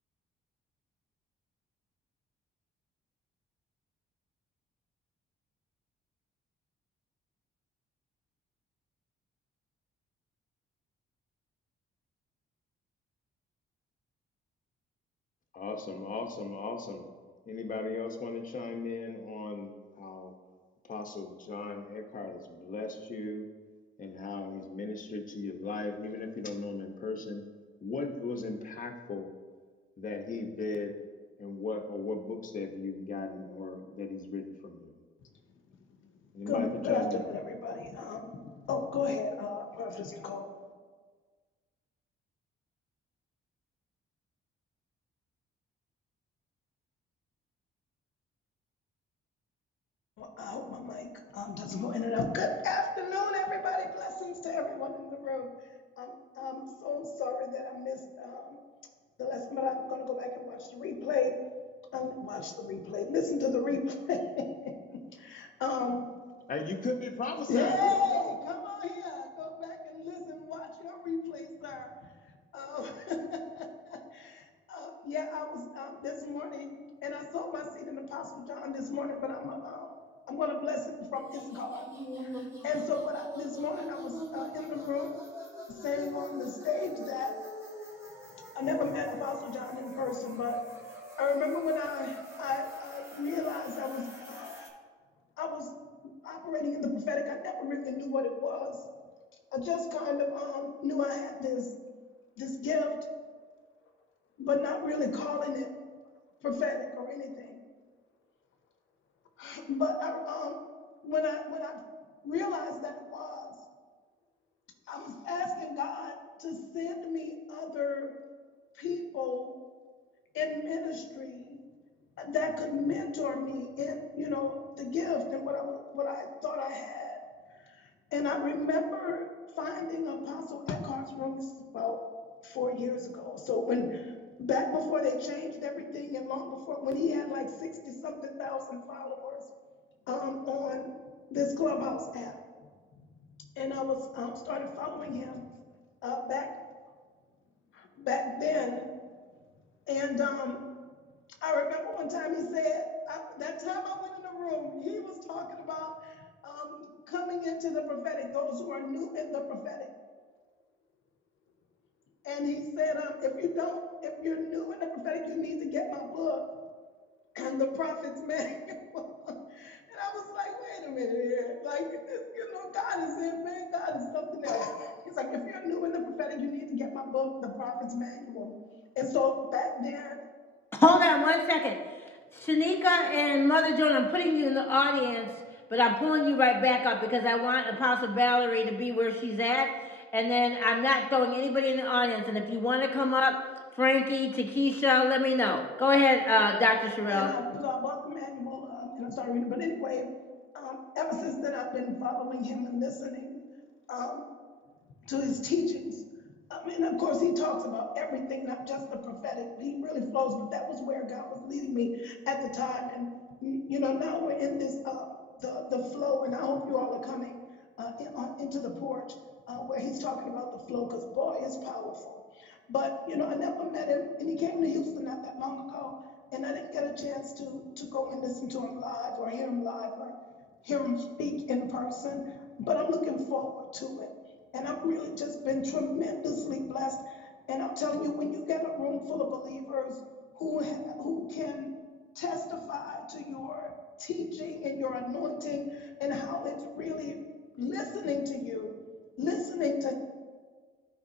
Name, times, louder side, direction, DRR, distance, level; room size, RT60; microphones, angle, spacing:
voice 1, 15.5-17.0 17.5-20.3 20.8-23.5 24.0-27.4 27.8-29.3 30.0-30.9 31.4-35.0 36.3-37.3 66.5-68.3, left 3 dB, 40° left, 4 dB, 0.9 m, -37 dB
voice 2, 36.5-40.5 50.2-55.5 56.0-58.6 59.2-61.3 61.9-66.1 67.5-71.9 72.5-76.8 77.0-79.9 80.3-81.9 82.2-82.4 82.6-85.2 85.7-87.3 88.5-90.6 91.2-94.6 95.4-95.7 96.2-98.8 99.5-101.7 102.4-102.9 104.4-105.7 106.4-107.6 109.4-110.6 111.0-111.8 112.2-113.5 114.9-118.1 118.8-119.6 120.3-121.6 122.2-127.2 128.1-129.3 129.6-132.0 132.4-134.1 134.4-139.4 140.1-140.9 141.3-142.4 143.6-145.4 146.0-146.5 147.7-148.9 149.9-150.6 151.4-159.9 162.2-166.4 167.3-178.5 179.0-180.2 196.8-200.1 200.5-203.4 203.9-204.2 205.0-206.0 206.5-213.1 213.4-215.1 215.4-217.4 217.8-219.1 219.5-225.9 226.3-230.1 230.6-232.2 232.6-234.1 234.5-240.0 240.3-241.7 242.1-243.7 244.0-247.2 247.6-248.7 249.2-249.9, left 4 dB, 75° left, 5 dB, 0.8 m, -33 dB
sound 1, 81.1-94.7, equal, 15° right, 1.5 m, -45 dB
voice 3, 180.7-181.8 182.3-185.3 185.7-189.7 189.9-193.3 193.8-197.3, left 2 dB, 10° left, 1 dB, 0.9 m, -25 dB
11.0 x 4.8 x 2.7 m, 1.5 s
cardioid pair, 90°, 20 cm